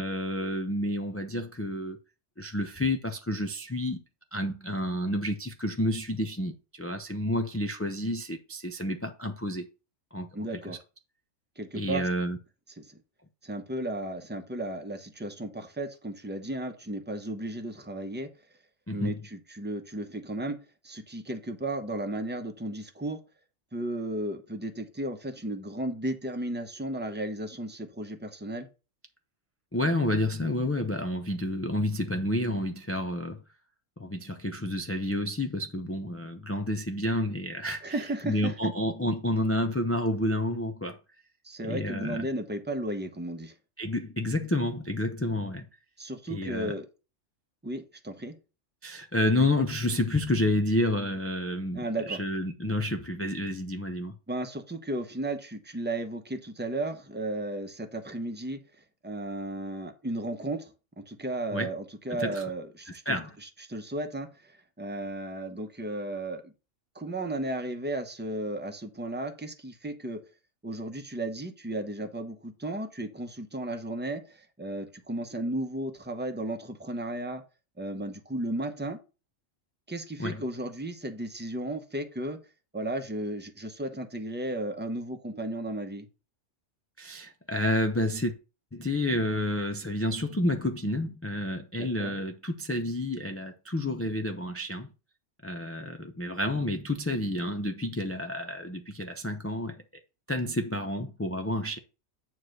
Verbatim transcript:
heu, mais on va dire que je le fais parce que je suis un un objectif que je me suis défini, tu vois? C'est moi qui l'ai choisi, c'est c'est ça m'est pas imposé en en quelque D'accord. sorte Quelque et part, heu c'est c'est c'est un peu la c'est un peu la la situation parfaite, comme tu l'as dit, hein, tu n'es pas obligé de travailler, Mmh mais mh. tu tu le tu le fais quand même. Ce qui, quelque part, dans la manière de ton discours, peut peut détecter, en fait, une grande détermination dans la réalisation de ces projets personnels? Ouais, on va dire ça, ouais, ouais, bah, envie de envie de s'épanouir, envie de faire, heu, envie de faire quelque chose de sa vie aussi parce que bon, heu, glander c'est bien mais heu, mais on on on on en a un peu marre au bout d'un moment, quoi C'est vrai et que heu glander ne paye pas le loyer, comme on dit. Ex exactement, exactement, ouais Surtout et heu que oui, je t'en prie. Heu, non, non, je sais plus ce que j'allais dire, hem, Ah d'accord. je non, je sais plus. Vas-y vas-y, dis-moi, dis-moi. Ben, surtout qu'au final, tu tu l'as évoqué tout à l'heure, heu, cet après-midi, heu, une rencontre, en tout Ouais, cas, heu en tout cas, peut-être, heu, je je te j'espère. je te le souhaite, hein, heu, donc heu, comment on en est arrivé à ce à ce point-là? Qu'est-ce qui fait qu'aujourd'hui, tu l'as dit, tu as déjà pas beaucoup de temps, tu es consultant la journée, heu, tu commences un nouveau travail dans l'entrepreneuriat, heu, ben, du coup, le matin. Qu'est-ce qui fait Ouais. qu'aujourd'hui, cette décision fait que, voilà, je je je souhaite intégrer, heu, un nouveau compagnon dans ma vie? Heu, bah, c'était, heu, ça vient surtout de ma copine, heu, elle, D'accord. heu, toute sa vie, elle a toujours rêvé d'avoir un chien, heu, mais vraiment, mais toute sa vie, hein, depuis qu'elle a depuis qu'elle a cinq ans, elle elle tanne ses parents pour avoir un chien.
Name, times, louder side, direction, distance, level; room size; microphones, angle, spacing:
voice 1, 0.0-2.0 2.4-4.0 4.3-9.7 10.1-10.3 11.7-12.4 18.9-19.1 29.7-33.4 34.0-41.0 41.6-42.3 43.8-45.6 46.3-46.7 48.8-54.1 61.5-61.7 62.2-62.5 62.9-63.3 80.2-80.4 87.0-88.3 88.7-94.9 95.4-99.7 100.3-101.8, left 1 dB, 20° left, 0.3 m, -30 dB
voice 2, 10.3-10.8 11.6-12.0 12.8-13.0 13.4-18.3 18.9-20.6 20.8-23.2 23.7-28.7 37.8-38.5 41.4-43.5 46.0-46.9 47.6-48.3 51.7-52.2 54.3-58.6 59.0-60.7 61.0-66.5 66.9-70.2 70.6-77.4 77.8-79.0 79.9-82.4 82.7-86.1 91.8-92.1, right 1 dB, 10° right, 0.8 m, -34 dB
9.3 x 3.1 x 6.5 m
omnidirectional pair, 1.3 m